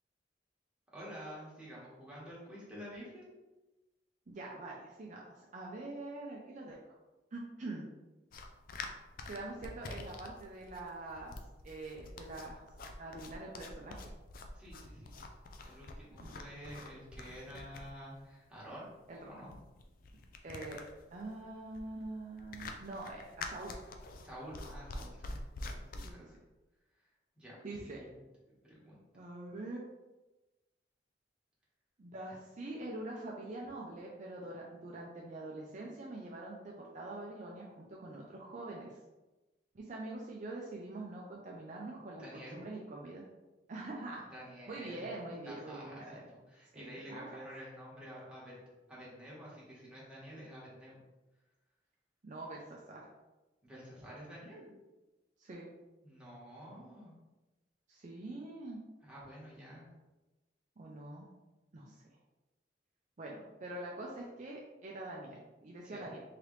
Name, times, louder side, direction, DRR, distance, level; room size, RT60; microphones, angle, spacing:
voice 1, 0.9-3.2 14.5-15.1 15.6-18.9 19.3-19.5 24.2-25.8 26.1-26.4 27.0-27.1 27.3-28.2 28.6-29.0 42.1-42.6 44.1-45.0 45.4-48.6 48.9-51.0 53.6-54.7 56.0-57.1 59.0-59.9 65.8-66.1, equal, 5° right, -7 dB, 1.4 m, -49 dB
voice 2, 4.3-7.0 7.3-7.9 9.3-11.4 11.6-12.6 13.0-14.0 16.2-16.4 19.1-19.2 20.4-20.8 21.1-23.8 25.9-26.3 27.6-28.0 29.1-29.8 32.0-39.0 39.7-43.3 43.7-44.2 44.7-46.2 46.7-47.3 52.2-53.1 55.4-55.7 57.9-58.8 60.8-61.3 61.7-61.9 63.2-66.2, right 2 dB, 45° right, -2 dB, 0.5 m, -44 dB
contact case open and close, 8.3-26.1, left 2 dB, 55° left, 0.4 m, -47 dB
3.8 x 3.2 x 3.2 m, 1.1 s
head